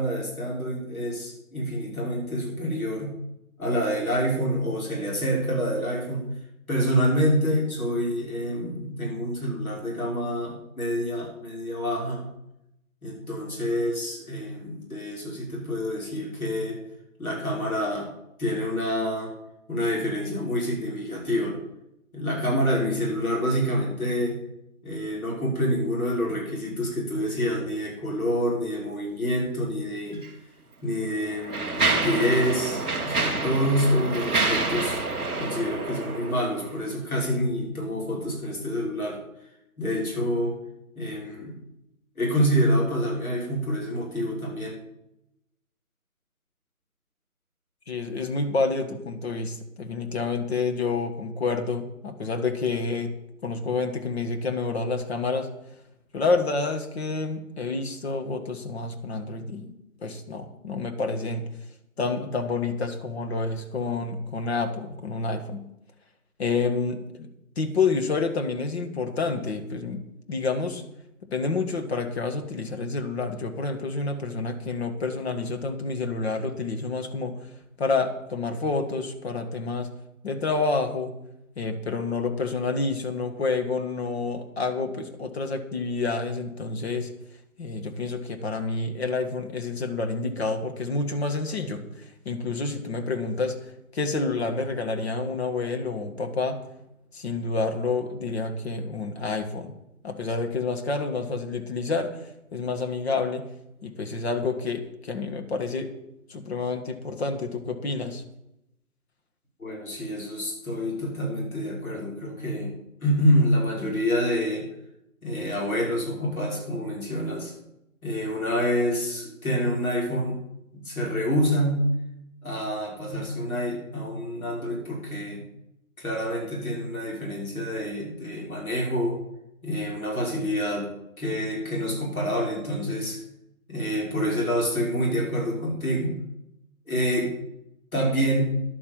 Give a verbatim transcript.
de este Android es infinitamente superior a la del iPhone o se le acerca a la del iPhone. Personalmente soy, em, tengo un celular de gama media, media baja, entonces em, de eso sí te puedo decir que la cámara tiene una, una diferencia muy significativa. La cámara de mi celular básicamente eh, no cumple ninguno de los requisitos que tú decías, ni de color, ni de movimiento, ni de, ni de nitidez. Todos, todos los aspectos considero que son muy malos, por eso casi ni tomo fotos con este celular. De hecho, em, he considerado pasarme a iPhone por ese motivo también. Sí, es, es muy válido tu punto de vista. Definitivamente yo concuerdo, a pesar de que conozco gente que me dice que ha mejorado las cámaras. Yo la verdad es que he visto fotos tomadas con Android y pues no, no me parecen tan, tan bonitas como lo es con, con Apple, con un iPhone. Em, tipo de usuario también es importante, pues digamos, depende mucho de para qué vas a utilizar el celular. Yo, por ejemplo, soy una persona que no personalizo tanto mi celular, lo utilizo más como para tomar fotos, para temas de trabajo, eh, pero no lo personalizo, no juego, no hago pues otras actividades. Entonces, eh, yo pienso que para mí el iPhone es el celular indicado porque es mucho más sencillo. Incluso si tú me preguntas qué celular le regalaría a un abuelo o un papá, sin dudarlo diría que un iPhone. A pesar de que es más caro, es más fácil de utilizar, es más amigable y pues es algo que, que a mí me parece supremamente importante. ¿Tú qué opinas? Bueno, sí, eso estoy totalmente de acuerdo. Creo que la mayoría de eh, abuelos o papás, como mencionas, eh, una vez tienen un iPhone, se rehúsan a pasarse un i- a un Android porque claramente tiene una diferencia de, de manejo, eh, una facilidad que, que no es comparable. Entonces, eh, por ese lado estoy muy de acuerdo contigo. Eh, También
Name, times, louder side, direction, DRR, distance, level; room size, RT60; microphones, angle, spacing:
voice 1, 0.0-3.2 3.6-6.3 6.7-12.3 13.0-16.8 17.2-18.1 18.4-19.3 19.7-21.6 22.1-24.4 24.8-30.2 30.8-35.0 35.4-39.2 39.8-40.6 41.0-41.6 42.2-44.8 109.6-112.7 113.0-114.7 115.2-117.5 118.0-120.4 120.7-121.9 122.4-125.4 126.0-129.2 129.6-130.9 131.2-133.2 133.7-136.2 136.9-137.3 137.9-138.5, equal, 75° left, -3 dB, 5.7 m, -27 dB
Mechanisms, 30.1-30.3 31.0-36.8, right 3 dB, 5° right, 0.5 m, -28 dB
voice 2, 47.9-53.1 53.4-55.5 56.1-59.7 60.0-61.5 62.0-65.6 66.4-67.3 67.6-70.0 70.3-70.8 71.3-77.3 77.8-79.9 80.2-81.1 81.6-87.1 87.6-93.6 93.9-96.6 97.1-99.7 100.0-102.1 102.5-103.4 103.8-105.9 106.3-108.2, left 3 dB, 45° left, 6 dB, 1.7 m, -28 dB
11.0 x 8.9 x 7.2 m, 0.84 s
figure-of-eight pair, 145°, 43 cm